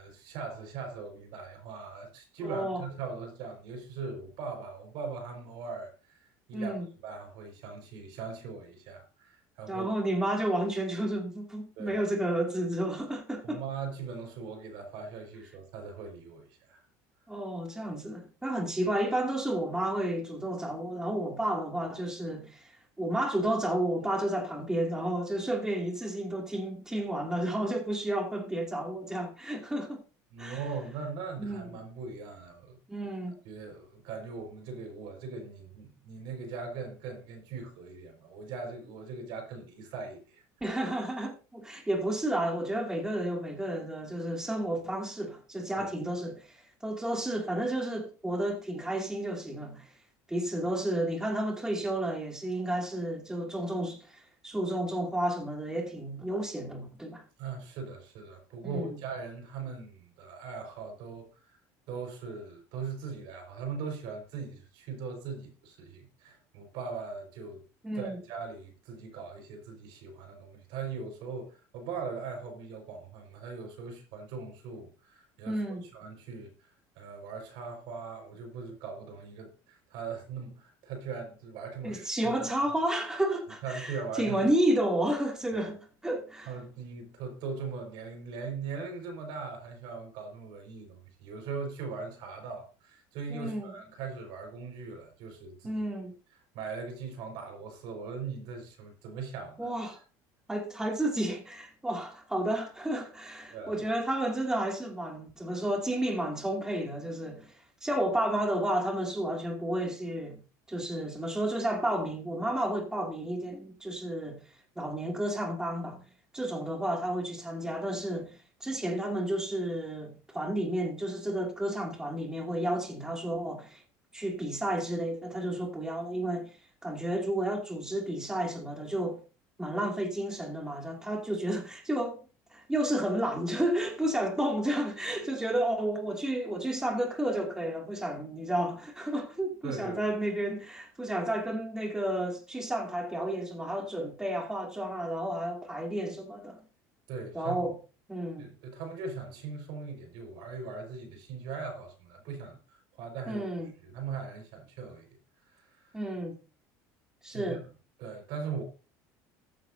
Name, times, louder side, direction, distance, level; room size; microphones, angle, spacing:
voice 1, 0.0-6.7 7.0-9.9 11.8-12.0 13.4-16.8 30.3-32.8 33.4-40.4 45.8-45.9 57.4-61.6 61.9-67.6 67.9-82.3 83.6-84.4 85.5-85.7 86.5-95.8 96.5-99.7 103.5-103.8 139.6-140.1 147.1-147.7 148.4-153.4 153.8-155.1 155.4-156.0 157.3-157.6 158.0-158.6, right 5 dB, 70° right, 5.1 m, -40 dB
voice 2, 2.4-2.8 6.5-6.9 9.7-13.6 17.3-22.7 23.0-30.0 30.4-30.7 31.4-31.6 32.9-33.3 40.6-49.9 50.3-57.2 58.6-59.0 67.8-68.2 75.5-75.8 81.8-86.5 93.3-93.8 95.6-96.1 99.6-100.0 100.5-107.6 107.8-110.4 110.7-114.4 114.8-116.0 116.3-123.8 124.1-126.6 126.8-129.2 129.6-132.2 132.5-146.6 147.3-147.7 148.1-148.5 153.3-153.7 155.9-156.4 157.2-157.6, right 1 dB, 5° right, 2.5 m, -31 dB
14.5 x 9.2 x 2.8 m
supercardioid pair, 115°, 8 cm